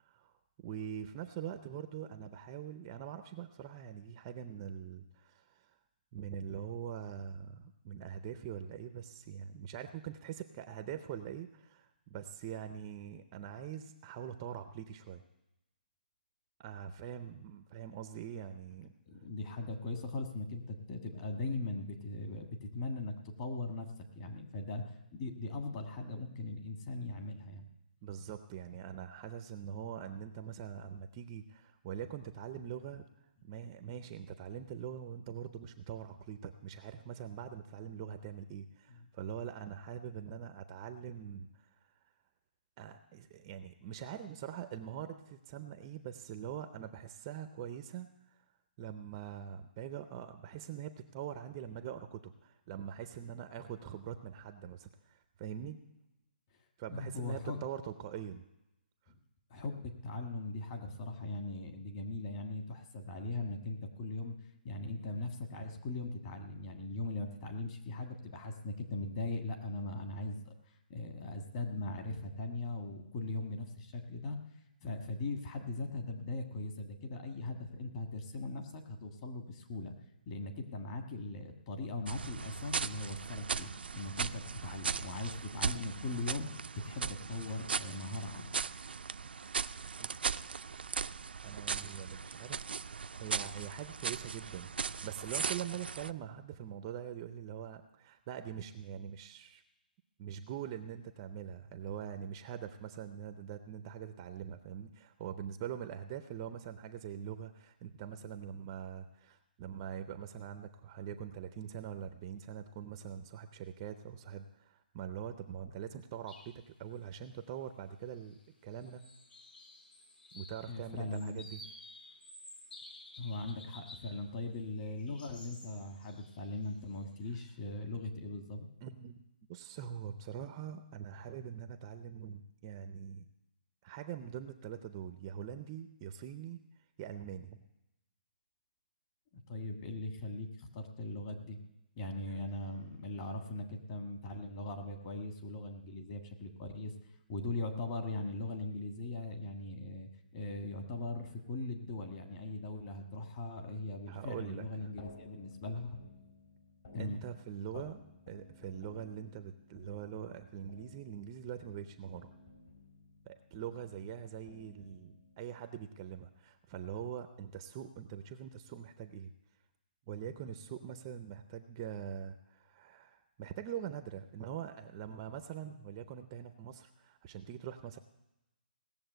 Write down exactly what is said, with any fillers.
وفي نفس الوقت برضو انا بحاول، يعني انا ما اعرفش بقى بصراحه، يعني دي حاجه من ال... من اللي هو من اهدافي ولا ايه، بس يعني مش عارف ممكن تتحسب كاهداف ولا ايه. بس يعني انا عايز احاول اطور عقليتي شويه. آه فاهم فاهم قصدي ايه يعني. دي حاجة كويسة خالص انك انت ت- تبقى دايما بت- بتتمنى انك تطور نفسك يعني، فده دي, دي افضل حاجة ممكن الانسان يعملها يعني. بالظبط، يعني انا حاسس ان هو ان انت مثلا اما تيجي وليكن تتعلم لغة، ما ماشي، انت اتعلمت اللغة وانت برضو مش مطور عقليتك، مش عارف مثلا بعد ما تتعلم اللغة هتعمل ايه. فاللي هو لا، انا حابب ان انا اتعلم. آه، يعني مش عارف بصراحة المهارة دي تتسمى ايه، بس اللي هو انا بحسها كويسة. لما باجي أ- بحس ان هي بتتطور عندي لما اجي اقرا كتب، لما احس ان انا اخد خبرات من حد مثلا، فاهمني؟ فبحس ان هو هي بتتطور حب تلقائيا. حب التعلم دي حاجة بصراحة يعني، دي جميلة يعني تحسد عليها انك انت كل يوم، يعني انت بنفسك عايز كل يوم تتعلم. يعني اليوم اللي ما بتتعلمش فيه حاجة بتبقى حاسس انك انت متضايق، لا انا ما انا عايز آه، ازداد معرفة تانية وكل يوم بنفس الشكل ده. ف- فدي في حد ذاتها ده بداية كويسة، ده كده اي هدف انت هترسمه لنفسك هتوصل له بسهولة، لانك انت معاك الطريقة ومعاك الاساس اللي هيوصلك ليه، انك انت بتتعلم وعايز تتعلم وكل يوم بتحب تطور آه، مهارة عندك. انا يعني مش عارف، هي هي حاجه كويسه جدا. بس اللي هو كل ما اجي اتكلم مع حد في الموضوع ده يقعد يقول لي اللي هو لا، دي مش يعني مش مش جول ان انت تعملها، اللي هو يعني مش هدف مثلا ان ده ده- ان انت حاجه تتعلمها، فاهمني؟ هو بالنسبه لهم الاهداف اللي هو مثلا حاجه زي اللغه. انت مثلا لما لما يبقى مثلا عندك وليكن ثلاثين سنه ولا أربعين سنه، تكون مثلا صاحب شركات او صاحب. ما اللي هو طب ما هو انت لازم تطور عقليتك الاول عشان تطور بعد كده ال- الكلام ده، وتعرف هو تعمل انت فعلا، الحاجات دي. هو عندك حق فعلا. طيب اللغة اللي انت حابب تتعلمها انت ما قلتليش آه، لغة ايه بالظبط؟ بص، هو بصراحة أنا حابب إن أنا أتعلم يعني حاجة من ضمن التلاتة دول، يا هولندي يا صيني يا ألماني. طيب ايه اللي يخليك اخترت اللغات دي؟ يعني انا اللي اعرفه انك انت متعلم لغة عربية كويس ولغة انجليزية بشكل كويس، ودول يعتبر يعني اللغة الانجليزية يعني آه، آه، يعتبر في كل الدول، يعني اي دولة هتروحها هي بالفعل هقول اللغة لك، الانجليزية بالنسبة لها. أنت تمام. في اللغة في اللغة اللي أنت بت... اللي هو لغة في الإنجليزي الإنجليزي دلوقتي ما بقتش مهارة، بقت لغة زيها زي ال... أي حد بيتكلمها. فاللي هو أنت السوق، أنت بتشوف أنت السوق محتاج إيه. وليكن السوق مثلا محتاج محتاج لغة نادرة، ان هو لما مثلا وليكن انت هنا في مصر عشان تيجي تروح مثلا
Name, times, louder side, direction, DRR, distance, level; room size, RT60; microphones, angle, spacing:
voice 1, 0.6-5.7 6.1-15.2 16.6-18.9 28.0-33.0 33.4-41.5 42.8-48.4 48.8-55.8 56.8-58.4 90.0-90.1 91.4-92.7 93.1-99.6 100.2-119.0 120.3-121.6 128.8-129.2 129.5-133.3 133.8-136.6 137.0-137.6 154.1-154.9 157.0-158.0 158.3-162.3 163.3-169.3 170.1-178.0, right 9 dB, 20° right, 9 dB, 0.5 m, -43 dB
voice 2, 19.1-27.6 38.9-39.1 56.9-57.7 59.5-64.3 64.6-70.5 70.9-74.4 74.8-79.9 80.3-86.5 86.8-88.5 120.7-121.5 123.2-128.7 139.3-141.6 141.9-146.9 147.3-156.0 156.9-157.2 157.7-157.8, left 2 dB, 30° left, 5 dB, 1.5 m, -40 dB
sound 1, 82.1-96.1, right 5 dB, 85° right, 0.4 m, -38 dB
sound 2, 116.3-116.6 116.9-117.0 118.0-118.4 118.7-124.2 124.5-127.2, left 1 dB, 70° left, 4.0 m, -54 dB
sound 3, 154.6-166.2, left 3 dB, 50° left, 4.0 m, -57 dB
17.5 x 7.1 x 7.9 m, 0.92 s
hypercardioid pair, 165°, 5 cm